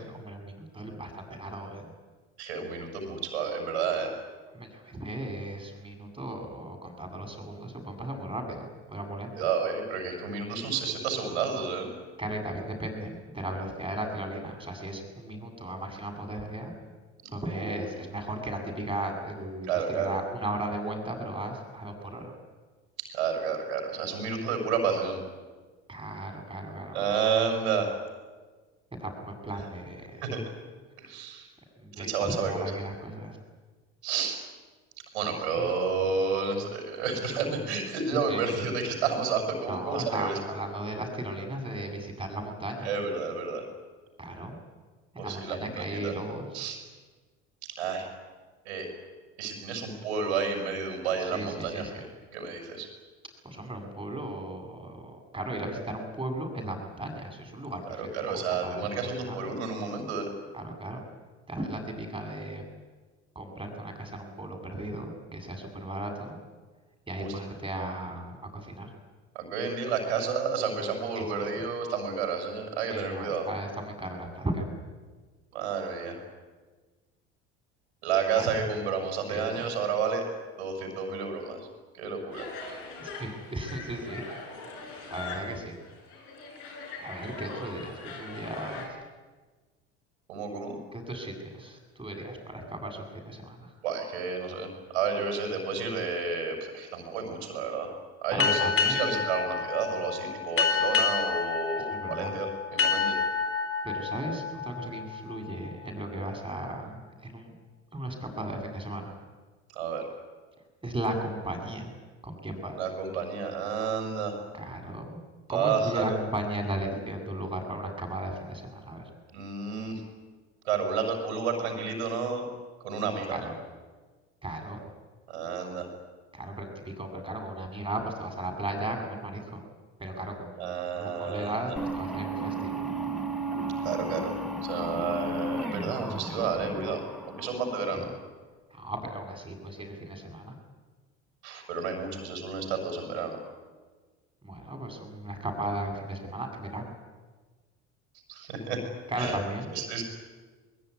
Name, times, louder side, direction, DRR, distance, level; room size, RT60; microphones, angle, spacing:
voice 1, 0.0-1.9 4.5-9.5 12.2-16.8 17.3-22.3 25.9-27.2 29.0-30.2 31.8-33.4 35.6-35.7 38.1-38.4 39.7-42.9 44.2-44.6 45.2-46.5 51.2-52.0 53.4-58.0 58.3-59.5 60.5-61.0 61.5-62.7 63.3-66.4 67.1-68.9 71.2-71.6 72.9-74.6 78.4-78.5 79.3-79.7 83.0-84.2 84.5-84.6 85.1-85.8 87.0-89.0 90.9-93.7 98.3-99.0 101.8-102.3 103.8-107.5 107.9-109.1 110.8-111.9 112.2-112.9 114.5-115.2 115.5-119.1 123.3-123.5 124.4-124.8 126.3-129.6 130.0-132.9 137.9-138.0 138.7-140.6 144.4-146.9 149.1-149.7, right 1 dB, 15° right, 3 dB, 8.0 m, -36 dB
voice 2, 2.4-4.1 9.4-11.9 17.5-17.9 19.6-20.2 23.1-25.2 26.9-27.9 30.2-30.4 31.0-31.5 32.0-32.6 34.0-34.4 35.1-40.4 42.8-43.6 45.2-46.1 46.5-46.8 47.8-48.1 48.6-48.9 49.4-51.9 52.3-52.9 57.9-60.3 67.2-67.3 69.3-73.5 75.5-76.2 78.0-80.2 80.6-81.6 81.9-82.5 90.3-90.8 93.8-97.9 98.2-103.2 109.7-110.1 112.8-114.3 115.5-116.2 119.3-120.0 120.6-122.5 122.8-123.5 125.3-125.9 130.6-131.7 133.8-134.3 134.6-137.0 137.3-138.1 141.4-143.4 148.3-148.8 149.2-149.3 149.7-150.0, right 5 dB, 85° right, 2 dB, 6.7 m, -31 dB
sound 1, 82.3-88.9, left 3 dB, 80° left, 7.4 m, -42 dB
sound 2, 98.4-105.7, left 5 dB, 40° left, 4.2 m, -29 dB
sound 3, 131.8-138.1, right 2 dB, ahead, 3.9 m, -34 dB
22.5 x 22.0 x 9.8 m, 1.4 s
hypercardioid pair, 75°, 33 cm